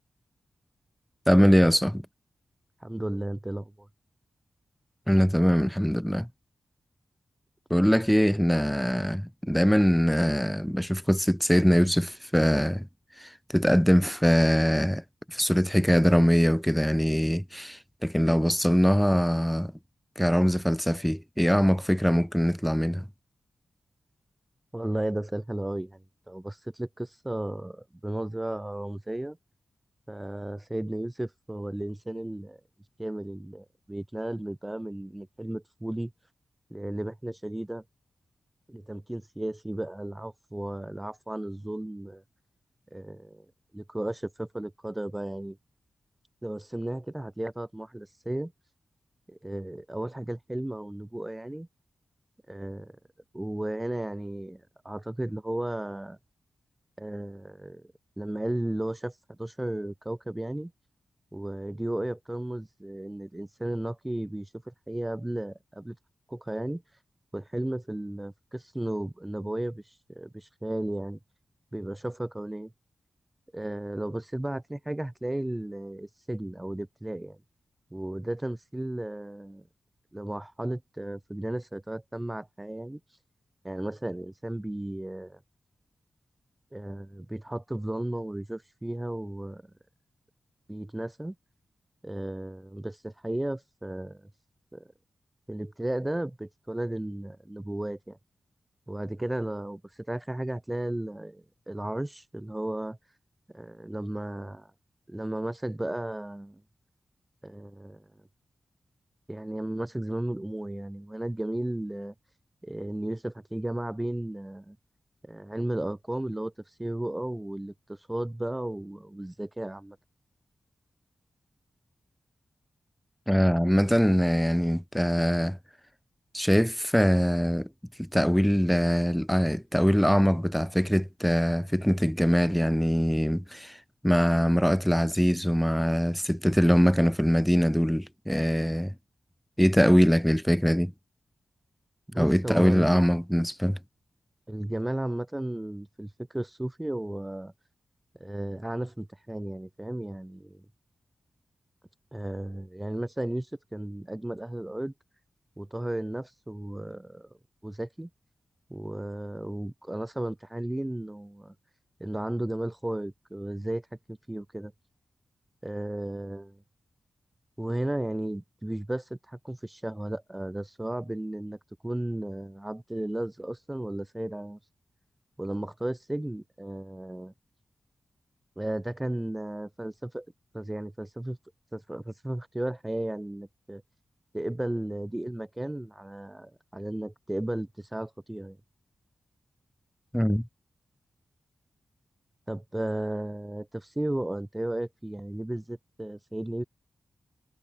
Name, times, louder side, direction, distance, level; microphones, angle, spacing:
voice 1, 1.3-2.1 5.1-6.3 7.7-12.9 13.2-19.7 20.2-23.1 123.3-125.6 126.3-127.7 128.0-133.8 134.0-138.9 139.6-140.9 142.2-143.8 190.1-190.5, equal, ahead, 0.3 m, -23 dB
voice 2, 2.8-3.9 24.7-29.4 30.1-32.6 33.0-36.1 36.7-37.8 38.7-42.2 42.9-43.5 43.7-45.6 46.4-48.5 49.3-51.7 52.5-53.0 53.3-56.2 57.0-57.9 58.2-60.7 61.3-66.0 66.3-66.8 67.3-69.8 70.1-71.2 71.7-72.7 73.5-77.4 77.9-79.6 80.1-83.0 83.6-85.4 86.7-89.6 90.7-91.3 92.0-94.2 94.7-94.9 95.5-98.2 98.9-99.8 100.1-103.0 103.5-104.7 105.1-106.6 107.4-108.0 109.3-112.1 112.6-114.8 115.2-116.5 116.8-120.0 142.1-142.9 144.5-147.5 148.2-150.6 152.1-154.9 155.6-157.3 157.6-158.1 158.7-161.5 162.0-164.7 165.6-166.6 167.6-174.6 175.4-177.3 178.6-180.3 180.5-181.4 181.7-183.8 184.3-188.6 192.5-196.6, right 1 dB, 15° right, 2.7 m, -34 dB
cardioid pair, 45°, 0 cm